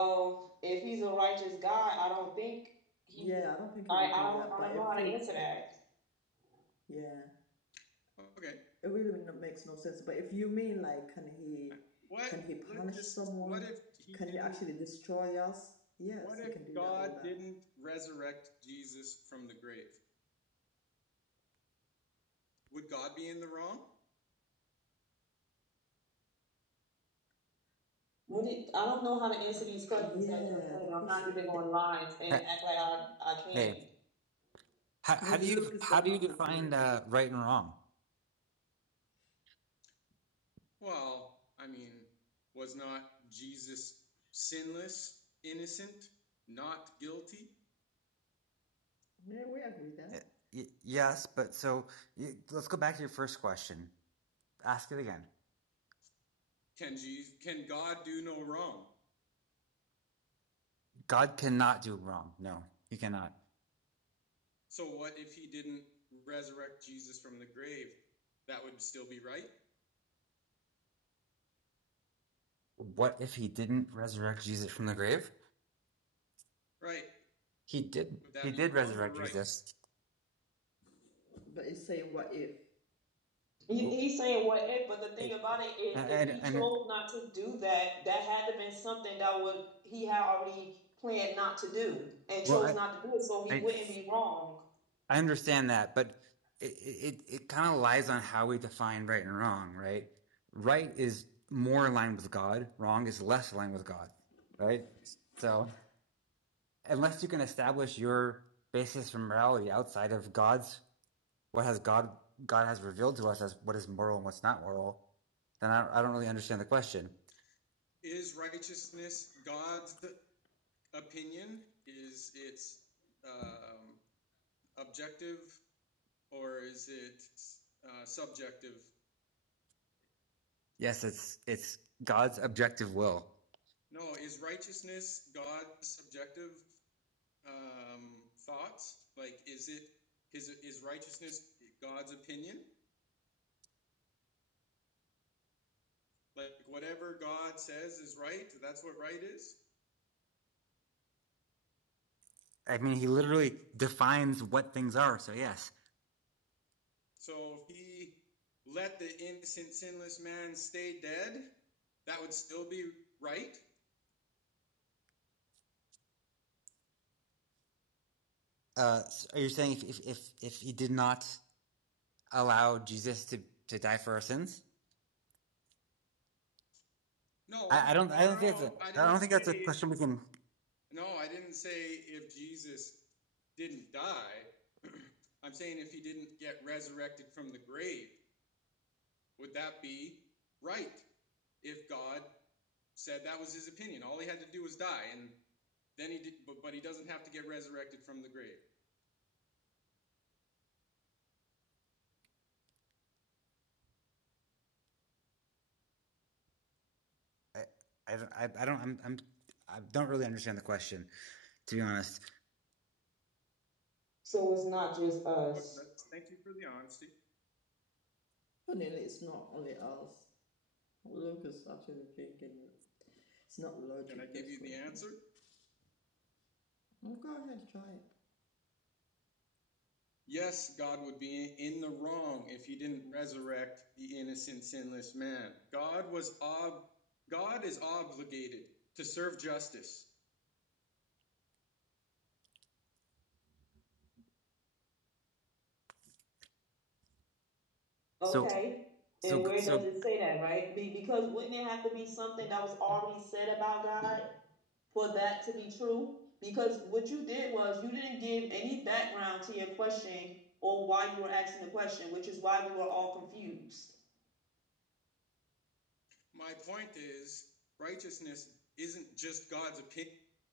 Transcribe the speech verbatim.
So if he's a righteous guy, I don't think he. Yeah, I don't think he I would I do don't that. I But don't know how to everything, answer that. yeah, Okay. it really n- makes no sense. But if you mean like, can he, can he What? Let's punish just. What someone? if he Can he actually didn't? destroy us? What Yes, he can if do that. All God that. didn't resurrect Jesus from the grave? Would God be in the wrong? What do you- I don't know how to answer these questions that you're Yeah, the putting. I'm not question. even going live and act like I I Hey, can. how, how do Maybe you look how do stuff you up as define well. uh, right and wrong? Well, I mean, was not Jesus sinless, innocent, not guilty? Yeah, we agree Uh, that. y- yes, but so y- let's go back to your first question. Ask it again. Can Jesus, can God do no wrong? God cannot do wrong. No, he cannot. So what if he didn't resurrect Jesus from the grave? That would still be right? What if he didn't resurrect Jesus from the grave? Right. He did. Would He that be did wrong or resurrect right? Jesus. But it's saying what if? He, he's saying what if, but the thing about it is, if And he and chose not to do that, that had to been something that would he had already planned not to do and well, chose I not to do it, so he I wouldn't be wrong. I understand that, but it it, it kind of lies on how we define right and wrong, right? Right is more aligned with God. Wrong is less aligned with God, right? So unless you can establish your basis for morality outside of God's what has God God has revealed to us as what is moral and what's not moral, then I, I don't really understand the question. Is righteousness God's opinion? Is it um, objective or is it uh, subjective? Yes, it's it's God's objective will. No, is righteousness God's subjective um, thoughts? Like, is it his is righteousness God's opinion? Like, whatever God says is right, that's what right is? I mean, he literally defines what things are, so yes. So if he let the innocent, sinless man stay dead, that would still be right? Uh, are you saying if, if, if, if he did not allow Jesus to, to die for our sins? No, I, I don't. no, I don't no, think no. that's a. I I don't think that's a say, question we can. No, I didn't say if Jesus didn't die. I'm saying if he didn't get resurrected from the grave, would that be right? If God said that was his opinion, all he had to do was die, and then he did, but, but he doesn't have to get resurrected from the grave. I, I, I, I don't. I'm, I'm. I don't really understand the question, to be honest. So it's not just us. Thank you for the honesty. Funny, it's not only us. Lucas actually thinking it's not logic. Can I give you the answer? Oh, go ahead, try it. Yes, God would be in the wrong if he didn't resurrect the innocent, sinless man. God was ob- God is obligated to serve justice. Okay. So, and so, where so, does it say that, right? Because wouldn't it have to be something that was already said about God for that to be true? Because what you did was you didn't give any background to your question or why you were asking the question, which is why we were all confused. My point is, righteousness isn't just God's opinion.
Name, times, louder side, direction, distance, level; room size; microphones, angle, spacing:
voice 1, 0.0-2.6 3.1-3.3 3.9-5.6 28.3-33.8 83.7-90.7 91.0-94.5 214.2-215.6 248.2-248.7 249.2-254.2 254.9-256.1 256.4-260.3 260.6-263.8, right 1 dB, 20° right, 3.5 m, -35 dB
voice 2, 3.1-5.1 6.9-7.3 8.8-11.7 12.3-13.6 14.1-15.7 16.0-16.3 16.5-17.3 29.6-29.7 30.0-31.5 35.2-36.2 36.5-36.7 49.2-50.2 80.8-82.5 104.3-104.6 105.3-105.8 119.3-119.4 218.7-220.2 221.0-222.7 223.1-225.0 227.0-228.0, left 2 dB, 75° left, 1.3 m, -42 dB
voice 3, 8.2-8.6 11.7-11.8 12.1-12.3 12.7-13.1 13.4-13.7 14.1-14.6 16.2-18.3 18.6-19.9 22.7-23.8 40.8-41.2 41.6-42.0 42.5-43.9 44.3-45.1 45.4-45.9 46.5-47.5 56.8-58.8 64.7-65.8 66.1-67.9 68.5-69.5 76.8-77.0 78.2-79.3 118.0-120.1 120.9-122.8 123.2-124.0 124.7-125.6 126.3-127.6 127.8-128.8 133.9-136.6 137.4-139.8 140.3-142.6 146.4-149.5 157.2-158.1 158.7-161.5 162.1-162.9 163.2-163.6 177.5-179.7 180.9-182.9 183.6-184.5 184.8-185.1 185.4-188.1 189.4-190.1 190.6-190.9 191.6-192.3 193.0-195.3 196.0-198.6 215.5-217.1 224.1-225.2 230.3-233.7 234.0-236.8 237.3-238.6 238.9-240.0 266.3-267.4 267.8-270.0, left 3 dB, 55° left, 1.5 m, -44 dB
voice 4, 35.0-37.7 50.5-53.9 54.6-55.3 61.1-62.6 62.9-63.3 72.8-75.3 77.7-78.2 78.4-79.6 83.8-83.9 85.2-85.3 85.9-86.7 92.5-92.8 93.5-93.6 95.1-96.1 96.6-100.1 100.6-101.2 101.5-104.1 104.6-105.1 105.4-105.7 106.8-108.4 108.7-110.8 111.5-114.9 115.6-117.1 130.8-133.2 152.7-155.7 168.8-171.4 172.3-174.6 177.7-178.7 179.0-180.2 207.5-207.7 208.1-209.2 209.7-211.4 211.7-212.2 248.3-248.5 249.3-249.8, right 6 dB, 85° right, 0.5 m, -33 dB
13.0 x 7.9 x 9.5 m
head